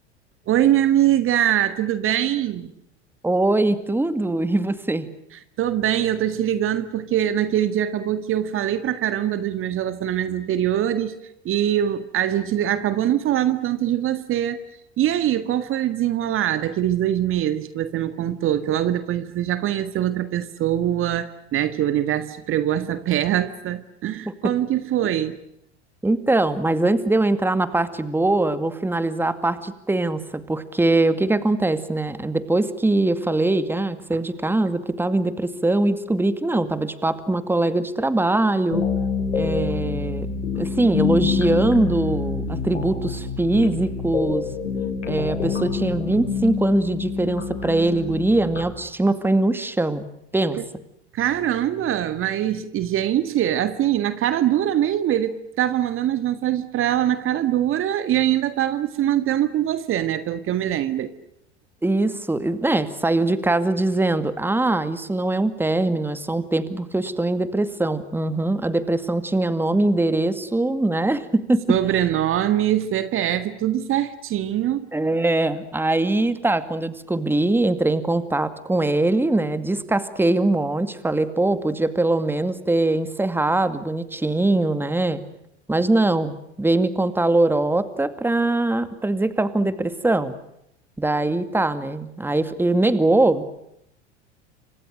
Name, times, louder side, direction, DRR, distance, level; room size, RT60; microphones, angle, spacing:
voice 1, 0.5-2.7 5.6-11.1 11.5-14.7 15.0-25.4 50.6-50.7 51.1-61.1 71.7-74.9, right 11 dB, 35° right, 12 dB, 1.8 m, -23 dB
voice 2, 3.2-5.1 24.4-24.5 26.0-38.9 39.3-44.4 45.1-50.1 50.3-50.6 61.8-71.8 74.9-85.2 85.7-90.3 91.0-93.4, right 2 dB, 5° right, 12 dB, 2.2 m, -22 dB
sound 1, 38.7-48.6, left 5 dB, 80° left, 7.8 m, -26 dB
29.5 x 26.0 x 6.5 m, 0.77 s
hypercardioid pair, 85°, 35 cm